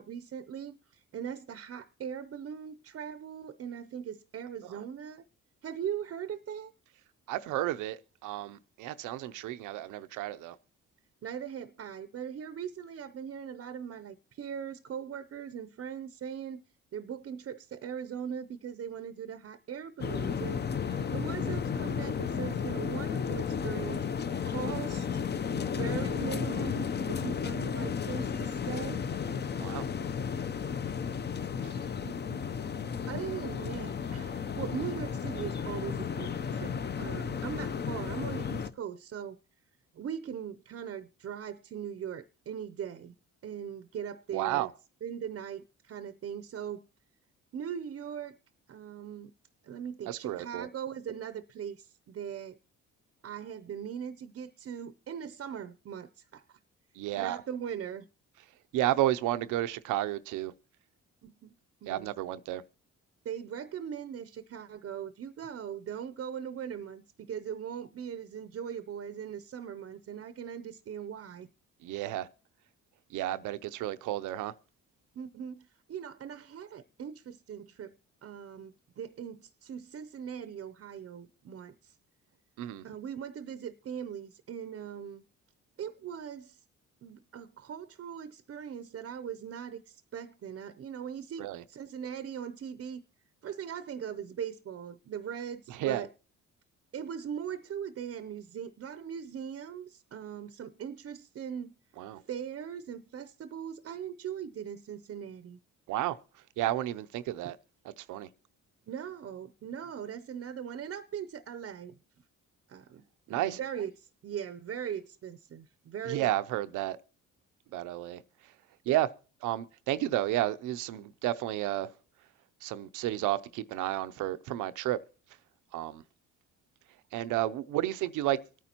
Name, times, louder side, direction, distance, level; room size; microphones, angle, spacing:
voice 1, 0.0-5.2 5.6-6.7 11.2-16.6 16.9-20.6 21.1-25.1 25.5-29.0 32.0-32.6 33.1-39.4 39.9-43.1 43.4-44.7 45.0-46.8 47.5-48.4 48.7-49.3 49.6-52.6 53.2-56.6 57.2-58.1 61.2-61.5 61.8-62.1 63.2-71.5 75.1-78.0 78.2-82.0 82.8-85.2 85.8-86.6 87.0-91.4 91.7-93.0 93.4-96.1 96.9-101.7 102.2-105.6 108.9-112.0 112.7-116.3 118.9-119.0, right 8 dB, 50° right, 0.6 m, -40 dB
voice 2, 7.3-10.6 20.9-21.1 29.6-29.9 44.3-44.7 50.1-50.7 57.0-57.4 58.7-60.5 61.9-62.6 71.8-72.3 73.1-74.5 82.6-82.8 91.4-91.6 95.7-96.1 102.0-102.2 105.9-106.2 106.6-107.6 108.0-108.3 113.3-113.6 116.1-117.0 117.7-118.2 118.9-119.1 119.4-121.9 122.6-125.0 125.7-126.0 127.1-128.4, right 14 dB, 90° right, 0.6 m, -32 dB
sound 1, 20.0-38.7, left 7 dB, 35° left, 0.6 m, -33 dB
25.0 x 9.2 x 2.9 m
cardioid pair, 90°, 30 cm